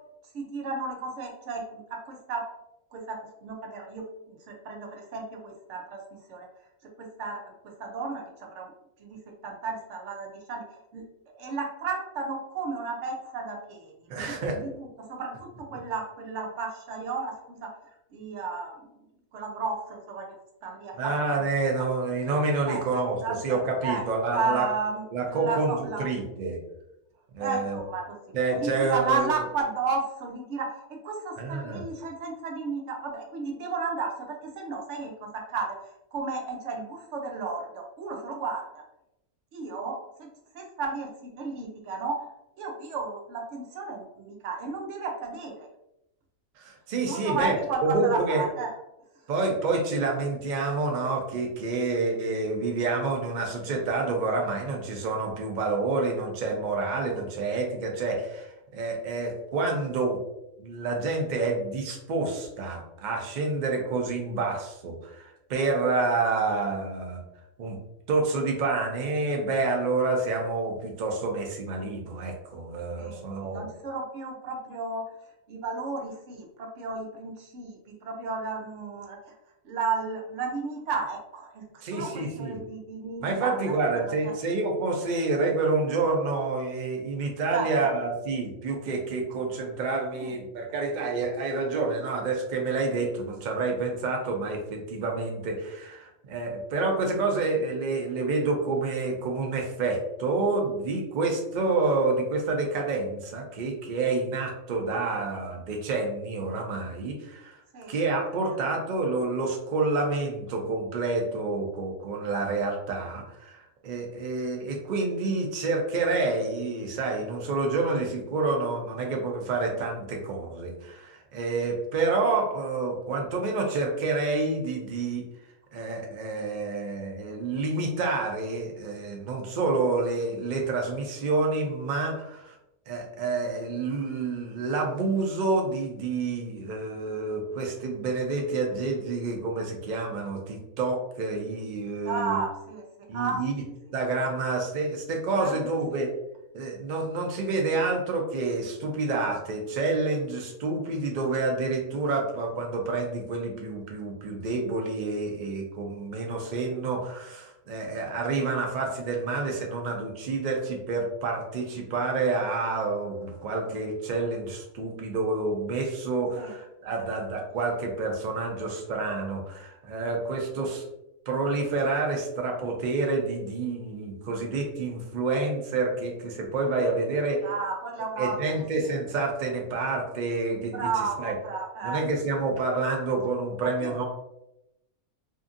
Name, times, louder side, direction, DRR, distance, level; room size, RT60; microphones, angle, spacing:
voice 1, 0.3-2.4 2.9-6.0 6.3-6.5 7.0-7.4 7.8-8.7 9.0-9.2 9.4-10.6 10.9-11.0 11.4-13.8 14.1-17.7 18.1-18.9 19.3-20.3 20.6-21.5 22.7-22.8 23.2-24.0 24.3-25.0 25.3-26.0 27.4-35.8 36.1-38.8 39.5-40.3 40.5-42.2 42.6-45.7 47.0-48.7 73.0-75.0 75.5-77.7 78.0-79.2 79.6-81.6 81.9-83.6 83.9-84.3 87.5-87.9 90.2-90.3 107.7-107.9 142.0-143.4 145.4-145.6 166.4-166.5 166.8-167.1 177.4-178.4 180.6-182.0 183.8-184.0, right 4 dB, 65° right, 1 dB, 0.9 m, -33 dB
voice 2, 14.1-14.6 20.9-24.7 25.1-26.6 27.3-27.8 28.3-29.3 31.4-31.8 46.6-47.6 47.8-48.4 49.3-60.2 60.6-67.2 67.6-67.8 68.1-73.7 81.8-82.6 83.2-107.6 107.9-125.3 125.7-132.5 132.9-142.4 143.1-143.5 143.9-146.1 146.5-170.8 171.3-177.4 178.2-181.3 181.8-184.0, right 3 dB, 85° right, 1 dB, 0.4 m, -28 dB
2.7 x 2.5 x 2.4 m, 0.86 s
omnidirectional pair, 1.5 m